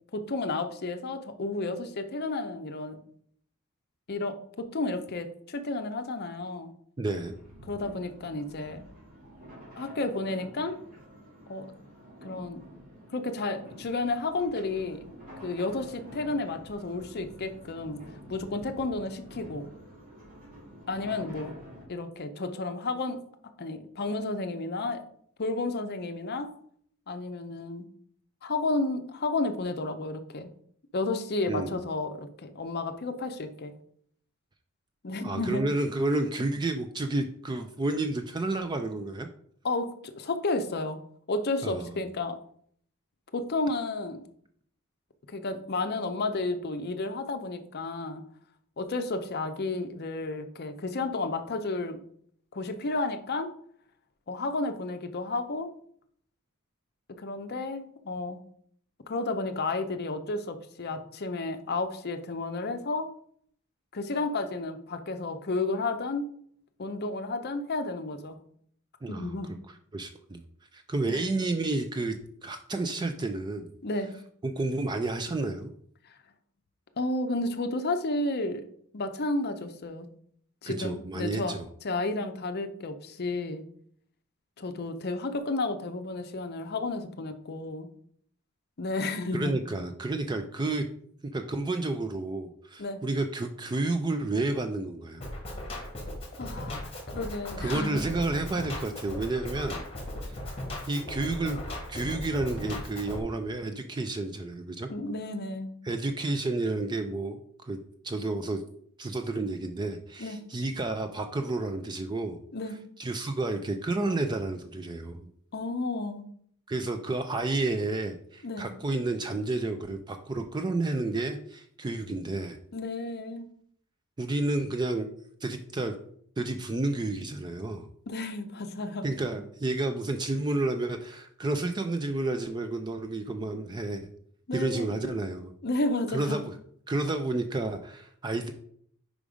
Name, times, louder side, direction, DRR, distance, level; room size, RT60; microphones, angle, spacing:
voice 1, 0.1-3.0 4.1-6.7 7.7-8.9 9.8-10.8 11.5-11.7 12.2-12.6 13.1-15.0 15.4-18.0 18.3-19.7 20.9-21.6 21.9-23.2 23.6-25.0 25.4-26.5 27.1-27.9 28.4-30.5 30.9-33.7 35.0-35.6 39.6-41.0 41.3-42.4 43.3-44.2 45.3-48.2 48.8-52.0 52.5-53.5 54.3-55.7 57.1-58.4 59.1-63.1 63.9-66.3 66.8-68.4 69.1-69.5 71.0-71.2 73.8-74.1 76.1-76.2 77.0-78.7 78.9-80.1 80.6-81.6 81.8-83.6 84.6-87.9 88.8-89.5 92.8-93.0 96.4-98.0 104.9-105.7 110.2-110.4 112.5-112.8 115.5-116.3 118.4-118.7 122.7-123.5 128.1-129.1 134.5-135.2 135.6-136.4, left 2 dB, 45° left, 9 dB, 0.6 m, -32 dB
voice 2, 7.0-7.3 31.5-31.8 35.2-39.3 41.6-41.9 69.0-69.4 69.9-70.4 70.7-73.7 74.4-75.7 80.6-81.6 89.3-90.9 91.2-95.3 97.6-99.8 100.2-100.4 100.9-101.6 101.9-104.9 105.8-107.8 108.0-108.6 109.0-112.4 113.0-115.3 116.7-122.6 124.2-125.1 125.4-125.9 126.4-127.9 129.0-134.0 134.5-135.5 136.1-136.5 136.9-138.5, right 2 dB, 20° right, 7 dB, 0.4 m, -30 dB
sound 1, 7.0-21.8, equal, 40° right, 2.6 m, -49 dB
Drum kit, 95.2-103.2, left 1 dB, 25° left, 1.6 m, -37 dB
5.3 x 5.0 x 4.9 m, 0.64 s
head